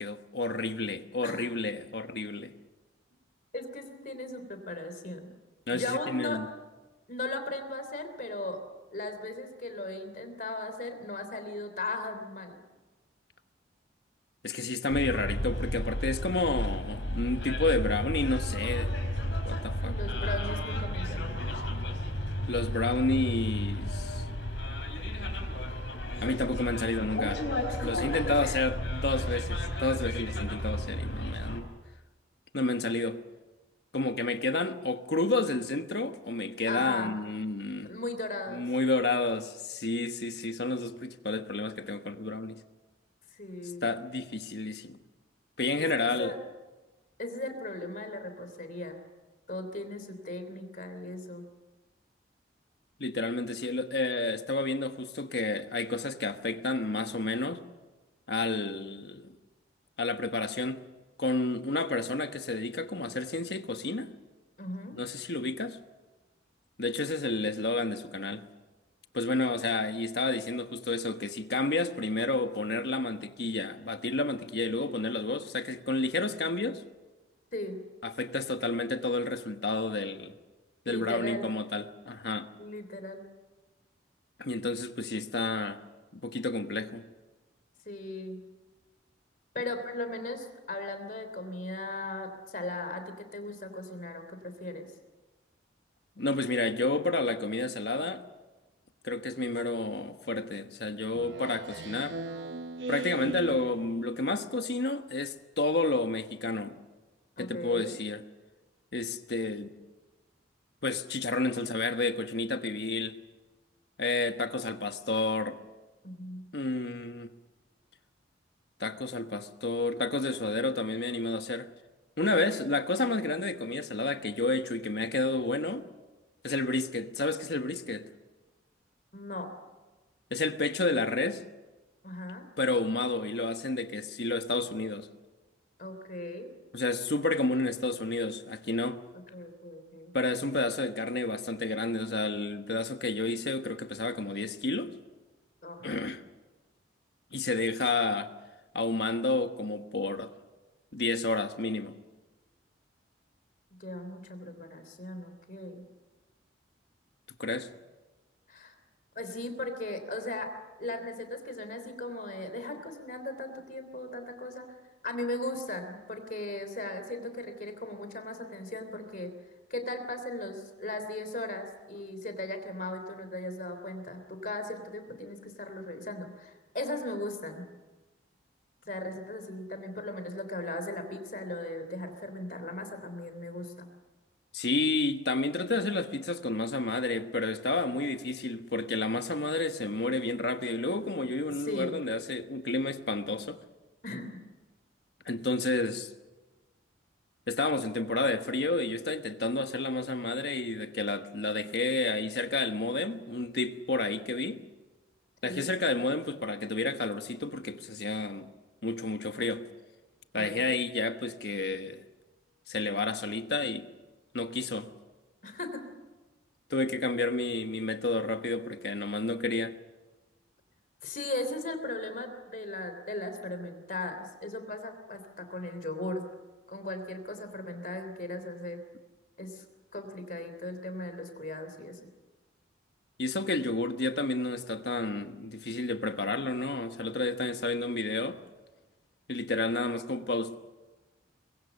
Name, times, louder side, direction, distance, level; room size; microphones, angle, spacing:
voice 1, 0.0-2.5 5.7-6.5 14.4-18.9 19.4-20.0 22.5-24.3 26.2-27.4 27.8-31.7 32.5-33.2 33.9-37.9 38.5-42.6 43.8-45.0 45.6-46.3 53.0-57.6 58.3-59.3 60.0-60.8 61.2-64.1 64.9-65.8 66.8-68.4 69.1-76.8 78.0-80.3 80.9-82.5 84.4-85.8 86.1-87.1 96.2-98.2 99.0-102.2 102.9-106.8 107.4-108.2 108.9-109.8 110.8-113.2 114.0-115.6 116.5-117.3 118.8-121.7 122.2-125.9 126.4-128.1 130.3-131.4 132.6-135.1 136.7-139.0 140.1-145.0 145.8-146.2 147.3-148.3 148.7-150.3 150.9-152.0 157.4-157.7 184.5-193.6 195.2-196.1 197.5-204.6 205.4-208.5 208.8-209.7 210.3-212.0 212.7-213.9 214.3-214.9 216.7-219.8 233.2-238.4 239.3-240.6, left 3 dB, 65° left, 1.2 m, -30 dB
voice 2, 3.5-5.3 5.7-6.4 7.1-8.6 8.9-12.6 19.7-21.4 27.7-28.6 36.7-37.1 37.8-38.7 43.3-43.8 45.8-46.4 47.2-49.0 49.5-51.4 64.6-65.0 77.5-77.8 80.9-81.5 82.6-83.2 87.8-88.4 89.5-94.9 107.4-107.9 116.0-116.4 129.1-129.5 132.0-132.4 135.8-136.5 139.1-140.1 145.6-145.8 153.8-155.8 158.5-158.7 159.1-160.5 160.8-164.8 165.0-169.3 169.7-177.6 178.8-183.9 191.6-192.0 194.0-194.4 205.4-205.7 210.4-210.6 215.4-215.9 221.0-226.2 226.7-228.8 229.4-229.7 229.9-232.0, left 2 dB, 45° left, 3.2 m, -37 dB
Bus, 14.9-31.6, left 1 dB, 80° left, 4.3 m, -33 dB
Speech synthesizer, 101.1-104.2, right 3 dB, 80° right, 0.9 m, -38 dB
24.0 x 21.5 x 7.1 m
head